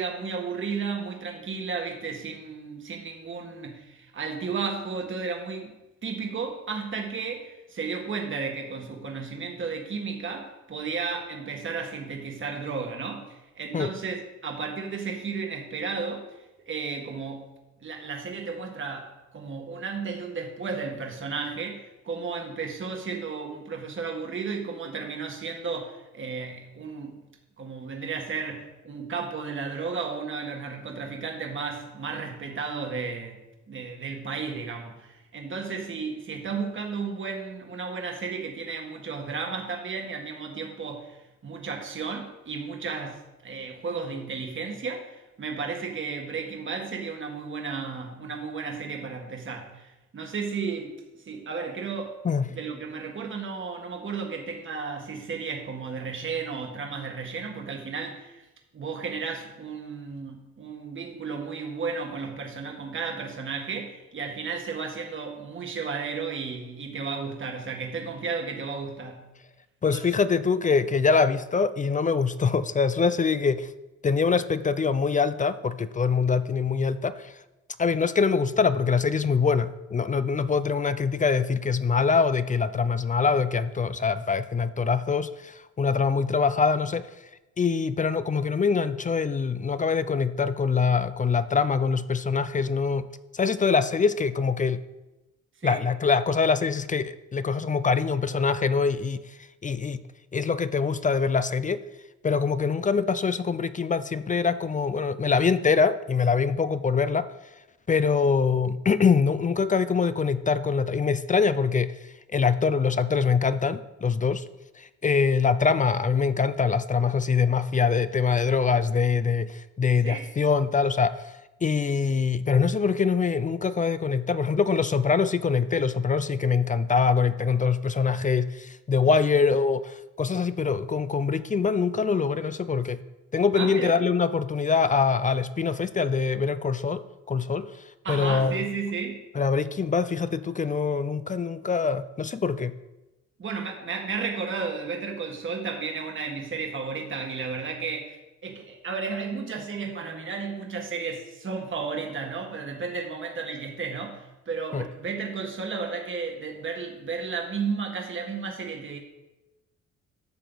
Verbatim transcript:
muy aburrida, muy tranquila, ¿viste? Sin, sin ningún altibajo, todo era muy típico, hasta que se dio cuenta de que con su conocimiento de química podía empezar a sintetizar droga, ¿no? Entonces, a partir de ese giro inesperado, eh, como la, la serie te muestra como un antes y un después del personaje, cómo empezó siendo un profesor aburrido y cómo terminó siendo eh, un, como vendría a ser un capo de la droga o uno de los narcotraficantes más, más respetados de, de, del país, digamos. Entonces, si, si estás buscando un buen, una buena serie que tiene muchos dramas también y al mismo tiempo mucha acción y muchos eh, juegos de inteligencia, me parece que Breaking Bad sería una muy buena, una muy buena serie para empezar. No sé si, si a ver, creo, de lo que me recuerdo, no, no me acuerdo que tenga así series como de relleno o tramas de relleno, porque al final vos generás un, un vínculo muy bueno con, los persona, con cada personaje y al final se va haciendo muy llevadero y, y te va a gustar. O sea, que estoy confiado que te va a gustar. Pues fíjate tú que, que ya la he visto y no me gustó. O sea, es una serie que tenía una expectativa muy alta, porque todo el mundo la tiene muy alta. A ver, no es que no me gustara, porque la serie es muy buena. No, no, no puedo tener una crítica de decir que es mala, o de que la trama es mala, o de que acto, o sea, parecen actorazos, una trama muy trabajada, no sé. Y, pero no, como que no me enganchó el... No acabé de conectar con la, con la trama, con los personajes, no... ¿Sabes esto de las series? Que como que... La, la, la cosa de las series es que le coges como cariño a un personaje, ¿no? Y, y, y, y es lo que te gusta de ver la serie. Pero como que nunca me pasó eso con Breaking Bad, siempre era como, bueno, me la vi entera y me la vi un poco por verla, pero no, nunca acabé como de conectar con la trama. Y me extraña porque el actor, los actores me encantan, los dos. Eh, la trama, a mí me encantan las tramas así de mafia, de tema de drogas, de, de, de, de acción, tal, o sea... Y, pero no sé por qué no me, nunca acabé de conectar. Por ejemplo, con Los Sopranos sí conecté. Los Sopranos sí que me encantaba, conecté con todos los personajes de Wire o cosas así, pero con, con Breaking Bad nunca lo logré, no sé por qué. Tengo pendiente ah, darle una oportunidad a, al spin-off este, al de Better Call Saul, Call Saul pero, Ajá, sí, sí, sí. pero a Breaking Bad, fíjate tú que no, nunca, nunca, no sé por qué. Bueno, me, me, me ha recordado de Better Call Saul, también es una de mis series favoritas y la verdad que a ver, hay muchas series para mirar y muchas series son favoritas, ¿no? Pero depende del momento en el que estés, ¿no? Pero mm. Better Call Saul, la verdad que ver, ver la misma, casi la misma serie te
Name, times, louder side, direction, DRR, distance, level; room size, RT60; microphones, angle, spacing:
voice 1, 0.0-5.7 6.0-16.3 16.7-17.5 17.8-27.1 27.6-33.4 33.7-41.2 41.4-49.9 50.1-51.0 51.3-52.2 52.5-58.4 58.7-69.3 69.9-70.0 95.6-95.8 120.0-120.2 129.1-129.2 133.5-133.9 138.0-139.2 143.4-148.2 148.4-159.0, right 5 dB, 40° right, 2 dB, 1.7 m, -33 dB
voice 2, 69.8-73.7 74.0-77.3 77.8-87.1 87.6-93.1 93.3-94.8 95.6-99.2 99.6-100.0 100.3-101.8 102.2-107.3 107.9-111.9 112.3-114.4 114.8-121.3 121.6-133.0 133.3-137.7 138.1-138.6 139.4-142.7 154.7-154.9, left 5 dB, 25° left, 14 dB, 0.5 m, -24 dB
12.0 x 6.5 x 4.0 m, 1.0 s
cardioid pair, 90°, 30 cm